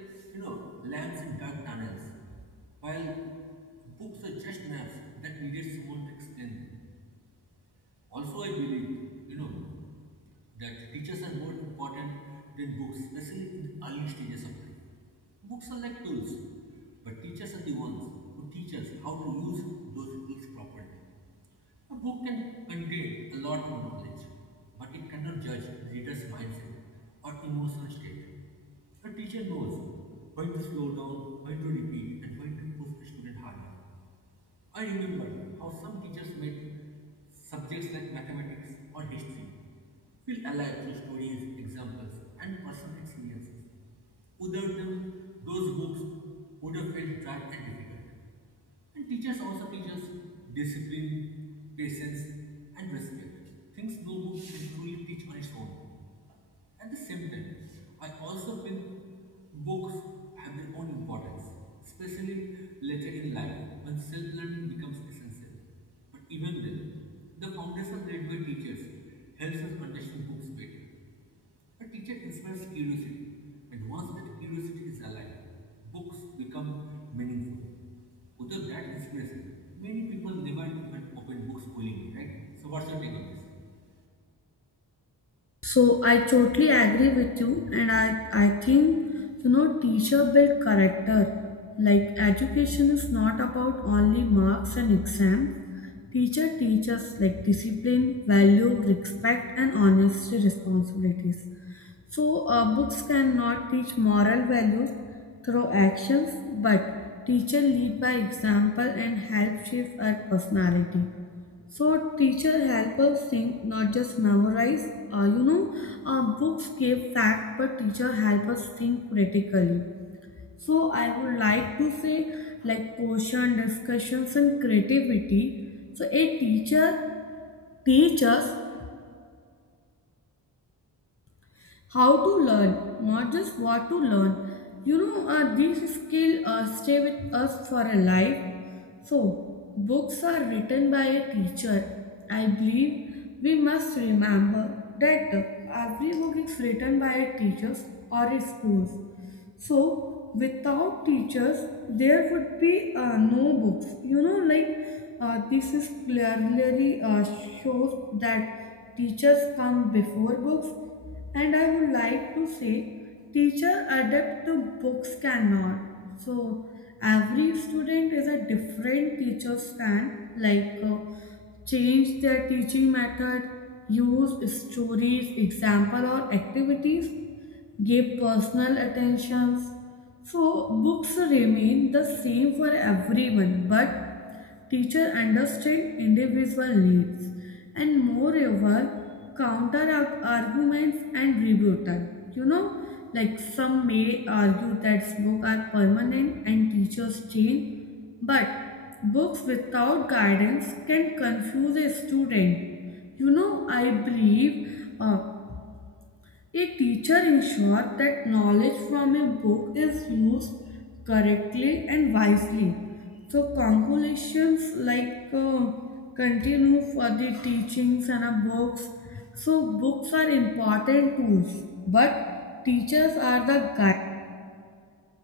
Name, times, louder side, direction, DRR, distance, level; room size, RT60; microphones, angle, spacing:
voice 1, 0.0-2.0 2.8-3.2 3.8-6.7 8.1-8.9 9.3-9.8 10.5-14.7 15.4-16.4 17.0-18.1 18.4-21.0 21.9-24.3 24.7-26.7 27.2-28.2 29.0-29.8 30.4-33.7 34.7-36.6 37.4-39.5 40.3-43.6 44.4-45.0 45.4-46.1 46.6-48.1 48.9-50.1 50.5-51.2 51.8-52.3 52.7-53.3 53.7-55.8 56.8-58.9 59.5-60.0 60.4-61.4 62.0-63.6 63.8-65.6 66.1-66.8 67.4-68.8 69.1-70.8 71.8-73.2 73.7-75.4 75.8-77.7 78.4-79.5 79.8-82.3 82.6-83.4, right 1 dB, 60° right, 0 dB, 2.3 m, -38 dB
voice 2, 85.6-91.4 91.8-95.5 95.8-101.4 101.7-104.9 105.4-106.9 107.3-111.1 111.7-119.9 120.6-125.5 126.0-127.1 127.9-128.5 131.6-134.6 134.9-138.4 139.1-139.4 139.8-141.9 142.3-143.0 143.4-147.8 148.1-148.9 149.6-150.0 150.3-158.5 159.0-160.7 161.3-162.9 163.3-165.8 166.3-166.6 167.0-171.3 171.7-173.6 173.9-177.1 177.8-179.6 180.3-184.0 184.4-187.1 187.4-189.0 189.4-192.1 192.3-192.8 193.1-197.7 198.2-198.6 199.0-202.6 203.2-205.3 206.5-210.5 211.1-212.8 213.3-215.8 216.2-221.6 221.9-222.3 222.6-223.9, left 4 dB, 30° left, 7 dB, 0.7 m, -24 dB
17.5 x 8.4 x 6.6 m, 2.1 s
cardioid pair, 45°, 43 cm